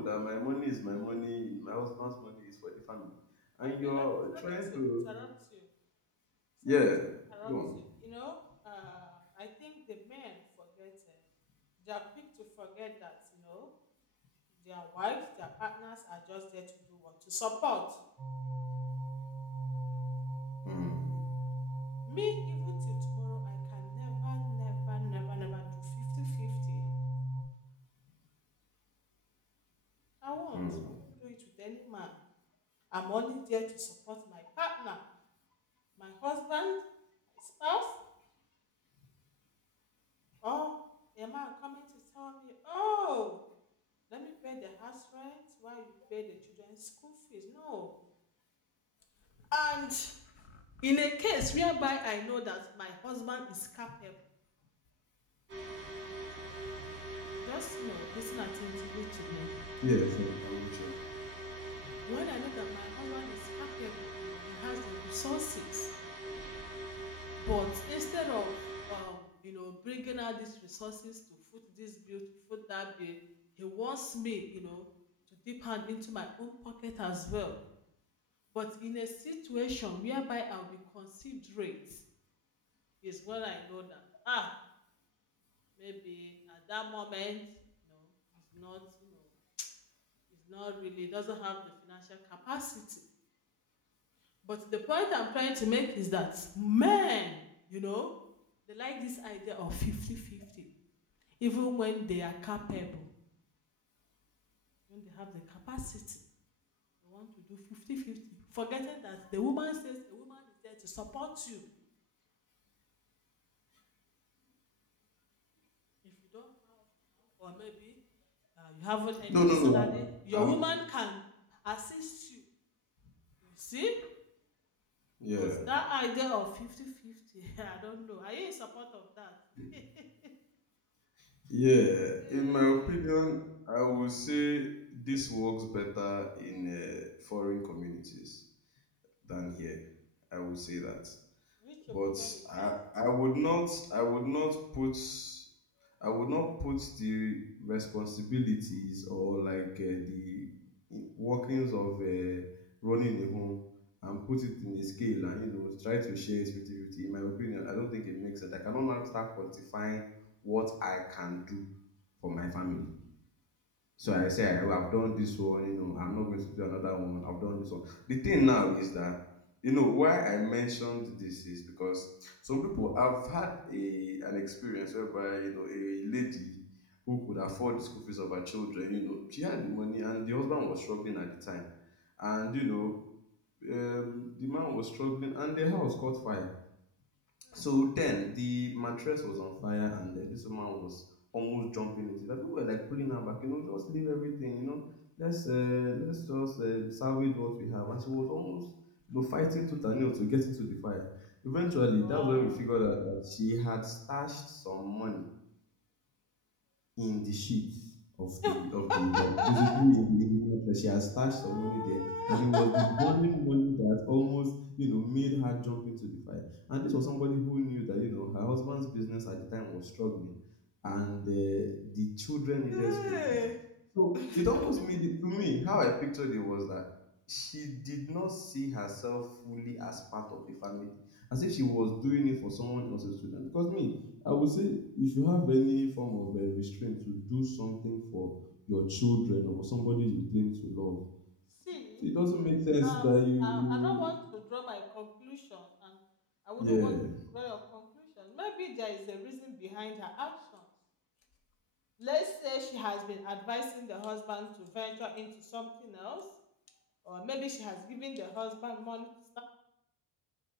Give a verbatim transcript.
that my money is my money, my husband's money is for the family. And Okay, let, you're let me trying to to, interrupt you. Sorry to yeah, go interrupt you. on. You know, uh, I think the men forget, uh, they are quick to forget that, you know, their wives, their partners are just there to do what? To support. Hmm. Me, even till tomorrow, I can never, never, never, never do fifty-fifty. I won't. I Hmm. won't do it with any man. I'm only there to support my partner, my husband, my spouse, or a man coming to tell me, oh, let me pay the house rent while you pay the children's school fees. No. And in a case whereby I know that my husband is capable, just you know, listen attentively to me. Yes, I'm with you. When I know that my husband is capable, he has the resources, but instead of um, you know bringing out these resources to foot this bill, to foot that bill, he wants me, you know, to dip hand into my own pocket as well. But in a situation whereby I'll be considerate, is when I know that ah maybe at that moment, you know, it's not, you know, it's not really doesn't have the financial capacity. But the point I'm trying to make is that men, you know, they like this idea of fifty-fifty, even when they are capable, when they have the capacity. They want to do fifty-fifty, forgetting that the woman says the woman is there to support you. If you don't have, or maybe uh, you haven't No, any no, no. salary, your Um, woman can assist you. You see? But yeah. that idea of fifty-fifty, I don't know. Are you in support of that? Yeah, in my opinion, I would say this works better in uh, foreign communities than here. I would say that, Which but opinion is I, that? I would not, I would not put, I would not put the responsibilities or like uh, the workings of uh, running a home and put it in a scale and you know try to share it fifty fifty. In my opinion, I don't think it makes sense. I cannot now start quantifying what I can do for my family. So I say I, I've done this one, you know, I'm not going to do another one. I've done this one. The thing now is that you know why I mentioned this is because some people have had a an experience whereby you know a lady who could afford the school fees of her children, you know, she had the money and the husband was struggling at the time, and you know, um, the man was struggling and the house caught fire. So then the mattress was on fire and then this woman was almost jumping into that. People were like pulling her back, you know, just leave everything, you know, let's uh, let's just uh, salvage what we have. And she was almost you know fighting tooth and nail to get into the fire. Eventually, that's when we Wow. figured out that she had stashed some money in the sheet of the of the like basically in the in the mattress. She had stashed some money there, and it was the burning money that almost you know made her jump into the fire. And this was somebody who knew that you know her husband's business at the time was struggling, and uh, the children needed school fees. Hey. So it almost made it to me. How I pictured it was that she did not see herself fully as part of the family, as if she was doing it for someone else's children. Because me, I would say if you have any form of uh, restraint to do something for your children or for somebody you claim to love, it See, doesn't make sense that um, I, I don't you, want to draw my conclusion, and I wouldn't want you to yeah, draw your conclusion. Maybe there is a reason behind her actions. Let's say she has been advising the husband to venture into something else, or maybe she has given the husband money to start.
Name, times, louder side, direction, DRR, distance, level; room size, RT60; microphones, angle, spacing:
voice 1, 0.0-3.1 3.6-5.1 6.6-7.1 7.4-7.8 20.6-21.1 30.5-30.9 59.8-60.9 61.8-61.9 119.3-120.1 120.3-120.5 125.2-125.7 129.6-129.7 131.4-138.4 139.3-139.8 140.3-141.2 141.9-145.4 146.0-150.5 150.9-152.4 152.8-153.6 154.0-160.0 160.4-161.6 162.2-162.9 164.0-169.2 169.6-176.5 177.1-181.6 182.2-182.9 183.6-186.5 187.5-191.0 191.3-194.8 195.2-198.6 199.1-201.1 201.4-205.2 207.0-207.8 208.2-212.0 212.3-214.5 214.8-216.4 216.7-220.3 220.8-223.2 224.0-226.8 227.3-230.9 231.3-233.9 234.2-238.3 238.7-241.0 242.0-244.1 246.6-247.2, left 2 dB, 40° left, 3 dB, 1.2 m, -32 dB
voice 2, 3.6-4.0 4.3-4.8 5.1-5.7 7.3-7.5 8.0-8.4 8.6-11.2 11.9-12.0 12.6-13.7 14.7-16.6 16.9-18.0 22.1-25.7 26.0-26.9 30.2-32.1 32.9-35.0 36.0-36.8 37.6-37.9 40.4-40.7 41.2-41.9 42.1-43.4 44.1-47.9 49.5-50.2 50.5-54.1 57.4-59.5 62.1-65.9 67.5-68.5 68.9-71.2 71.8-72.2 72.5-73.2 73.6-74.8 75.5-77.6 78.5-82.0 83.0-84.5 85.8-87.4 87.9-88.0 88.5-89.2 89.6-89.7 90.5-92.2 92.5-93.0 94.4-97.4 97.7-98.1 98.7-100.4 101.4-103.0 104.9-106.2 107.0-108.2 108.5-111.6 116.3-116.5 117.4-117.9 118.6-119.3 119.6-121.2 121.6-122.4 123.4-124.1 125.4-129.3 129.7-129.8 132.3-132.9 141.6-142.7 187.5-187.6 202.0-202.6 208.4-208.6 208.9-209.8 211.1-213.1 222.7-223.6 224.1-224.7 241.7-242.0 242.8-243.1 243.4-246.0 246.5-246.9 247.3-250.6 252.0-256.2 257.1-259.1, left 5 dB, 75° left, 5 dB, 1.0 m, -38 dB
sound 1, 18.2-27.4, right 1 dB, ahead, 1.7 m, -37 dB
sound 2, 55.5-69.0, right 1 dB, 25° right, 1.8 m, -43 dB
7.1 x 4.9 x 5.6 m, 0.75 s
cardioid pair, 175°, 45 cm